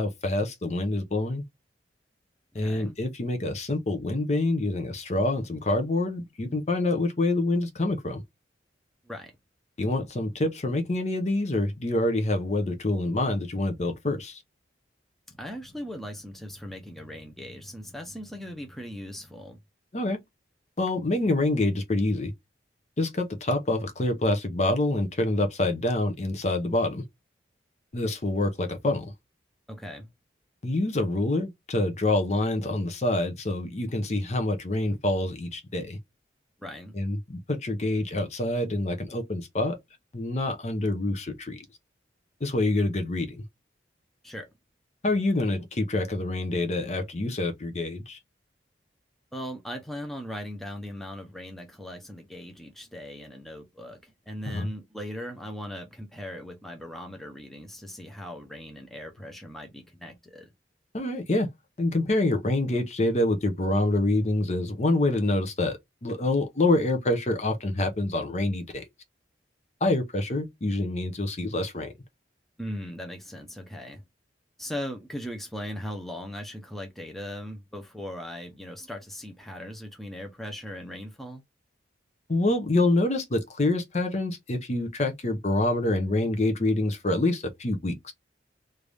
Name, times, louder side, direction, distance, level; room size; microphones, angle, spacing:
voice 1, 0.0-1.4 2.5-8.2 9.8-14.4 19.9-20.2 20.8-22.3 23.0-27.0 27.9-29.1 30.6-36.0 36.9-39.8 40.1-41.6 42.4-43.4 45.0-48.2 54.5-54.7 60.9-61.5 61.8-68.8 69.8-71.9 82.3-88.1, left 2 dB, 40° left, 0.7 m, -26 dB
voice 2, 2.6-3.0 9.1-9.3 15.3-19.6 29.7-30.1 36.6-36.9 44.2-44.5 49.3-60.5 72.6-74.0 74.6-81.4, equal, ahead, 0.6 m, -39 dB
3.3 x 2.6 x 3.3 m
head